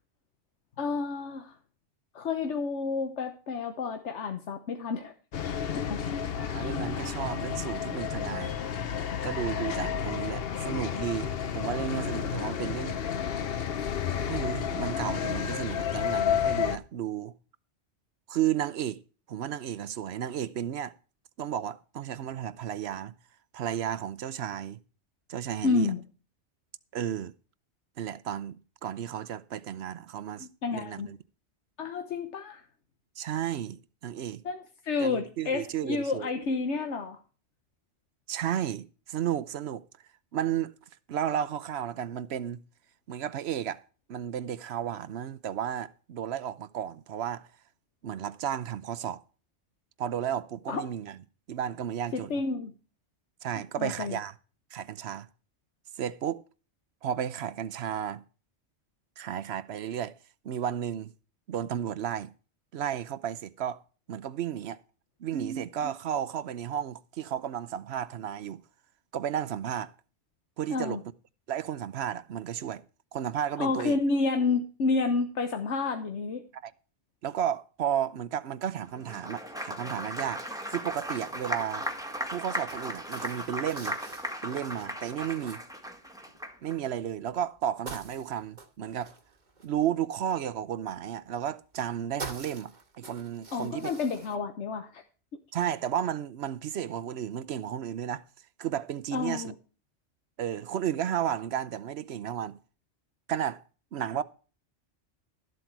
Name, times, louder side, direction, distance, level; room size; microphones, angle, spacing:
voice 1, 0.8-1.5 2.1-5.1 5.9-6.0 25.6-26.0 30.4-31.1 31.8-32.7 34.4-37.2 50.7-50.8 52.1-52.7 53.5-54.2 70.7-71.0 73.6-76.4 93.5-95.0 99.1-99.5, left 4 dB, 85° left, 1.3 m, -30 dB
sound 1, 5.3-16.8, left 8 dB, 60° left, 1.0 m, -31 dB
voice 2, 6.4-8.5 9.2-13.0 14.3-17.3 18.3-19.0 19.3-20.9 21.4-23.1 23.5-24.8 25.3-25.9 26.9-27.3 28.0-31.2 33.2-34.4 35.0-36.3 38.3-39.8 40.3-40.7 41.1-42.6 43.1-43.8 44.1-47.5 48.0-49.2 50.0-51.2 51.5-52.4 53.4-54.3 54.7-55.3 56.0-56.4 57.0-58.2 59.2-60.2 60.4-61.1 61.5-62.3 62.7-63.8 64.1-64.8 65.2-68.6 69.1-69.9 70.6-71.0 71.5-72.8 73.1-74.0 76.6-76.7 77.2-81.9 82.3-84.0 84.4-85.6 86.6-89.1 89.6-93.9 95.5-98.2 98.6-99.5 100.4-102.6 103.3-103.6 103.9-104.2, right 10 dB, 70° right, 0.9 m, -33 dB
Applause, 79.0-86.8, equal, 5° right, 1.6 m, -37 dB
sound 2, 80.9-86.5 87.0-87.5 87.9-90.4 91.5-91.9 92.2-94.4, right 4 dB, 40° right, 1.4 m, -46 dB
13.0 x 7.9 x 4.6 m
omnidirectional pair, 1.2 m